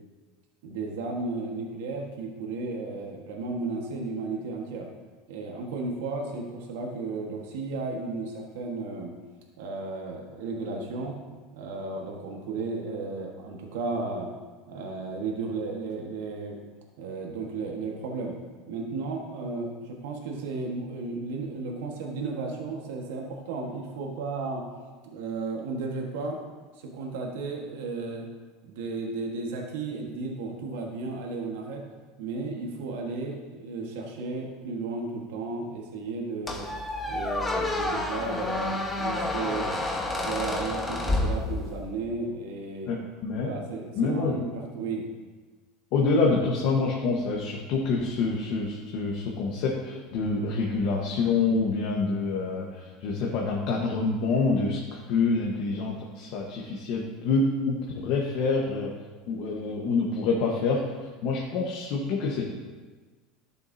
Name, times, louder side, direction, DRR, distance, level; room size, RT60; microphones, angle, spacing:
voice 1, 0.6-4.9 5.3-9.1 9.6-11.2 11.5-14.3 14.7-16.6 17.0-18.4 18.7-24.7 25.0-26.4 26.8-28.3 28.6-31.8 32.2-36.7 37.1-39.8 40.2-43.0 43.3-45.0, right 3 dB, 80° right, 1 dB, 1.4 m, -34 dB
Squeak, 36.5-42.0, left 2 dB, 10° left, 1.0 m, -29 dB
voice 2, 42.9-43.6 44.0-44.4 45.9-58.9 59.3-60.9 61.2-62.5, left 4 dB, 60° left, -1 dB, 1.1 m, -27 dB
12.0 x 6.8 x 2.7 m, 1.4 s
supercardioid pair, 130°, 0 cm